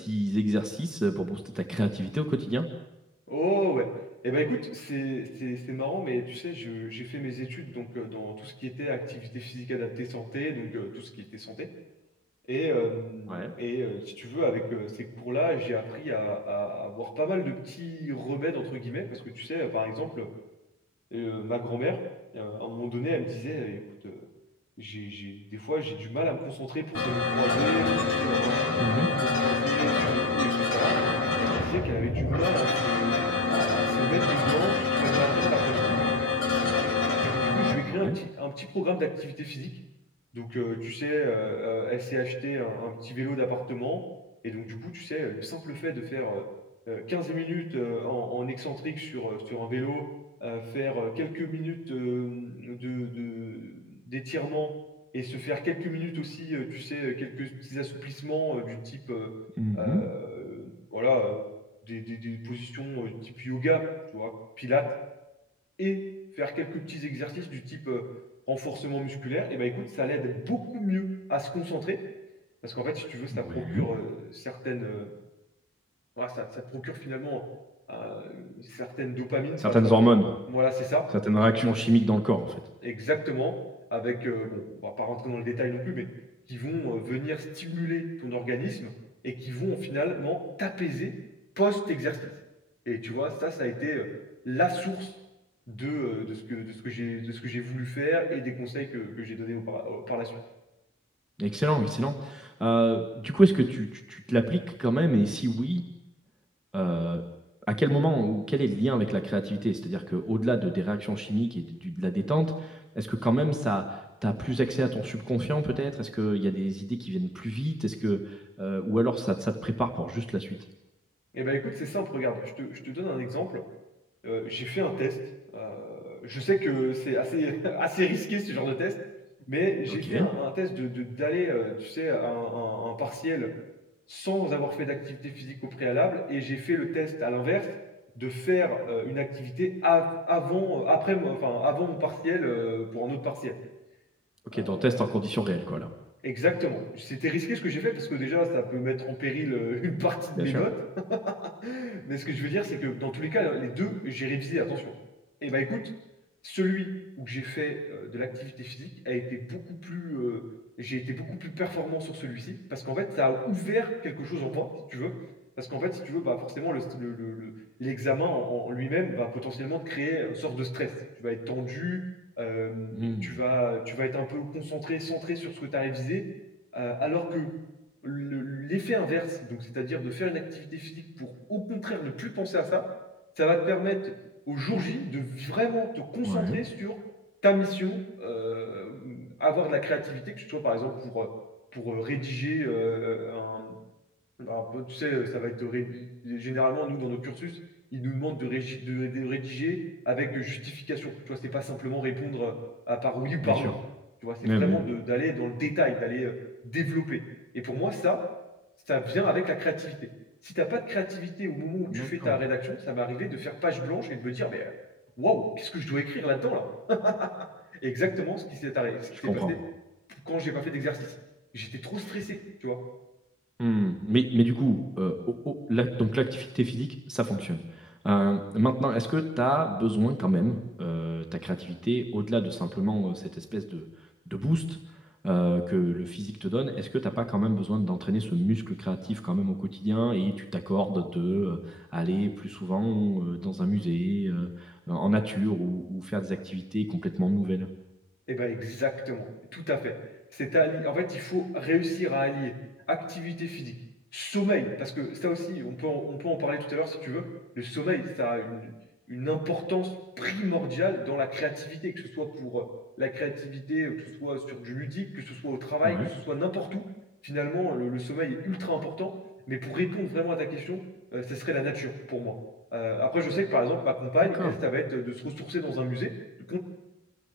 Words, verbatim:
petits exercices pour booster ta créativité au quotidien? Oh ouais. Et ben écoute, c'est c'est c'est marrant, mais tu sais, je j'ai fait mes études donc, heu, dans tout ce qui était activité physique adaptée santé, donc, heu, tout ce qui était santé et hem Ouais. et heu, si tu veux, avec, heu, ces cours-là, j'ai appris à à avoir pas mal de petits «remèdes» entre guillemets parce que tu sais, par exemple, heu, ma grand-mère, heu, à un moment donné, elle me disait: «Écoute, heu, j'ai j'ai des fois, j'ai du mal à me concentrer pour faire une croisée ou tu sais, avoir un Mmh. une croisée sur le coup et cetera». Elle me disait qu'elle avait du mal à se à à se mettre dedans tout en gardant la concentration. Du coup, je lui ai créé un OK. petit un petit programme d'activité physique. Donc, heu, tu sais, heu heu, elle s'est acheté un un petit vélo d'appartement et donc du coup, tu sais, le simple fait de faire, heu heu, quinze minutes, heu, en en excentrique sur, heu, sur un vélo, heu, faire, heu, quelques minutes, hem, de de d'étirements et se faire quelques minutes aussi, heu, tu sais, quelques petits assouplissements, heu, du type, heu Mmh. heu, voilà, heu, des des des positions, heu, type yoga, tu vois? Pilates et faire quelques petits exercices du type, heu, renforcement musculaire et bah, écoute, ça l'aide beaucoup mieux à se concentrer. Parce qu'en fait, si tu veux, ça Ouais. procure, heu, certaines, heu, voilà, ça ça te procure finalement, heu, une certaine dopamine, ça Certaines ça hormones, voilà, c'est ça. certaines réactions chimiques dans le corps, en fait. Exactement, avec, heu, bon, on va pas rentrer dans le détail non plus, mais qui vont, heu, venir stimuler ton organisme et qui vont finalement t'apaiser post-exercice et tu vois, ça, ça a été, heu, la source de, heu, de ce que de ce que j'ai de ce que j'ai voulu faire et des conseils que que j'ai donnés au par au par la suite. Excellent, excellent. Heu, du coup, est-ce que tu tu tu te l'appliques quand même et si oui, heu, à quel moment ou quel est le lien avec la créativité? C'est-à-dire qu'au-delà de des réactions chimiques et du de la détente, est-ce que quand même ça tu as plus accès à ton subconscient peut-être? Est-ce qu'il y a des idées qui viennent plus vite? Est-ce que, heu, ou alors ça ça te prépare pour juste la suite? Et bah, écoute, c'est simple, regarde, je te je te donne un exemple. Heu, j'ai fait un test, heu, je sais que c'est assez assez risqué ce genre de test, mais j'ai fait un OK. un test de de d'aller, heu, tu sais, à un un un partiel sans avoir fait d'activité physique au préalable et j'ai fait le test à l'inverse, de faire, heu, une activité av avant, heu, après mon enfin, avant mon partiel, heu, pour un autre partiel. OK, ton test en conditions réelles, quoi, là? Exactement. C'était risqué ce que j'ai fait parce que déjà ça peut mettre en péril, heu, une partie de Bien mes sûr. notes. Mais ce que je veux dire, c'est que dans tous les cas, les deux, j'ai révisé, attention. Et bah, écoute, celui où j'ai fait, heu, de l'activité physique a été beaucoup plus, heu, j'ai été beaucoup plus performant sur celui-ci parce qu'en fait, ça a ouvert quelque chose en moi, si tu veux. Parce qu'en fait, si tu veux, bah, forcément le st le le le l'examen en en lui-même va potentiellement te créer une sorte de stress. Tu vas être tendu, hem, tu Mmh. vas tu vas être un peu concentré, centré sur ce que tu as révisé, heu, alors que le l'effet inverse, donc c'est-à-dire de faire une activité physique pour, au contraire, ne plus penser à ça, ça va te permettre au jour J de vraiment te Ouais. concentrer sur ta mission, hem, avoir de la créativité, que ce soit par exemple pour, heu, pour, heu, rédiger, heu, un bah, un peu, tu sais, ça va être ré généralement nous dans nos cursus, ils nous demandent de régi de de rédiger avec justification. Tu vois? C'est pas simplement répondre, heu, à par oui ou Bien par non. sûr. Tu vois? C'est Oui, oui, vraiment oui. de d'aller dans le détail, d'aller, heu, développer et pour moi ça, ça vient avec la créativité. Si tu as pas de créativité au moment où tu fais ta D'accord. rédaction, ça m'est arrivé de faire page blanche et de me dire: «Mais, heu, waouh, qu'est-ce que je dois écrire là-dedans là?» Exactement ce qui s'est arré ce qui Je s'est passé comprends. quand j'ai pas fait d'exercice. J'étais trop stressé, tu vois? Mmh, mais mais du coup, heu, au au l'ac donc l'activité physique, ça fonctionne. Heu, maintenant, est-ce que tu as besoin quand même, heu, ta créativité, au-delà de simplement, heu, cette espèce de de boost, heu, que le physique te donne, est-ce que tu as pas quand même besoin d'entraîner ce muscle créatif quand même au quotidien et tu t'accordes de, heu, aller plus souvent, heu, dans un musée, heu, en nature ou ou faire des activités complètement nouvelles? Et bah, exactement, tout à fait. C'est alli en fait, il faut réussir à allier activité physique, sommeil, parce que ça aussi, on peut en on peut en parler tout à l'heure si tu veux. Le sommeil, ça a une une importance primordiale dans la créativité, que ce soit pour, heu, la créativité, heu, que ce soit sur du ludique, que ce soit au travail, que Ouais. ce soit n'importe où. Finalement, le le sommeil est ultra important, mais pour répondre vraiment à ta question, heu, ce serait la nature pour moi. Heu, après je sais que par exemple ma compagne, elle, D'accord. ça va être de se ressourcer dans un musée,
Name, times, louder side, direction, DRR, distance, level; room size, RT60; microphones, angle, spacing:
voice 1, 0.0-2.7 13.3-13.5 28.8-29.1 37.9-38.2 59.6-60.0 73.4-73.9 79.7-80.3 81.3-82.6 101.4-105.8 106.7-107.2 107.7-120.6 130.1-130.3 144.5-145.9 150.4-150.7 172.9-173.4 186.2-186.6 203.4-203.5 204.4-204.8 211.9-212.3 219.3-219.5 222.0-222.2 223.6-233.9 234.3-234.8 235.2-247.7 265.8-266.1 274.4-274.5, right 1 dB, 5° right, 1 dB, 1.7 m, -27 dB
voice 2, 3.3-3.9 4.2-11.7 12.5-14.9 15.2-20.3 21.1-22.0 22.3-24.2 24.8-28.5 29.0-30.9 31.4-33.1 33.5-36.0 37.2-39.7 40.3-44.0 44.4-46.4 46.9-50.0 50.4-54.7 55.1-59.3 59.7-61.5 61.9-63.8 64.1-64.3 64.6-64.9 65.8-66.0 66.4-68.0 68.5-72.0 72.6-75.1 76.2-77.4 77.9-80.0 80.5-81.0 82.8-83.5 83.9-86.0 86.5-88.9 89.2-91.1 91.6-92.3 92.9-94.1 94.4-95.1 95.7-100.3 121.3-123.6 124.2-125.2 125.5-128.9 129.5-133.5 134.1-137.7 138.2-143.5 144.5-144.9 146.2-150.7 151.1-154.9 155.4-155.8 156.4-156.9 157.2-160.4 160.8-165.1 165.6-167.5 167.8-170.9 171.2-172.0 172.4-176.2 176.7-177.5 178.0-182.8 183.4-184.1 184.5-187.0 187.4-191.3 191.7-193.8 194.4-197.5 197.9-199.8 200.1-202.5 202.9-203.7 204.2-206.3 206.6-207.2 207.5-208.2 208.9-210.0 210.4-214.7 215.2-217.3 217.8-219.6 220.3-221.0 221.5-222.8 248.3-249.9 250.3-252.5 252.9-253.7 254.1-257.2 257.6-258.7 259.1-262.6 263.0-263.9 264.2-266.8 267.2-269.1 269.5-270.8 271.1-272.3 272.7-276.1 276.5-276.6, equal, 50° left, 3 dB, 3.4 m, -30 dB
sound 1, 26.9-37.7, left 3 dB, 85° left, 4.0 m, -26 dB
25.5 x 17.0 x 8.2 m, 0.93 s
head